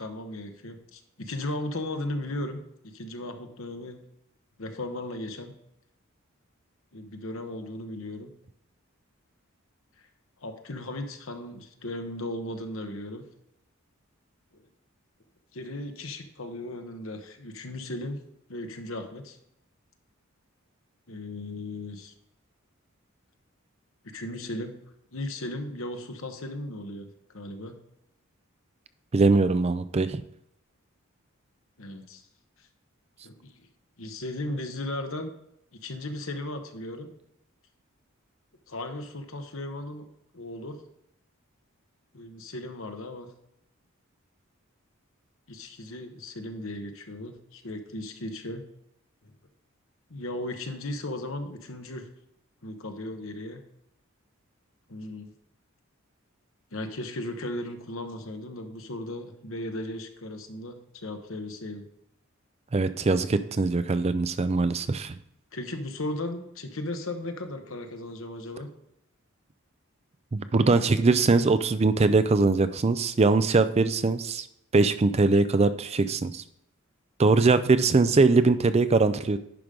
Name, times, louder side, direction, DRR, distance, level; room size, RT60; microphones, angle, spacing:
voice 1, 0.0-4.0 4.6-5.5 6.9-8.3 10.4-13.2 15.5-18.2 18.5-19.4 21.1-22.1 24.1-24.7 25.1-27.1 27.3-27.8 31.8-32.2 33.2-33.7 34.0-35.3 35.8-37.1 38.7-40.1 40.3-40.8 42.1-43.3 45.5-48.6 50.1-52.1 52.6-53.6 54.9-55.3 56.7-61.9 65.5-68.7, left 1 dB, 70° left, 6 dB, 1.1 m, -36 dB
voice 2, 29.1-30.2 62.7-65.1 70.3-74.5 74.7-76.4 77.2-79.4, right 3 dB, 30° right, 11 dB, 0.4 m, -22 dB
10.5 x 5.2 x 3.7 m, 0.78 s
head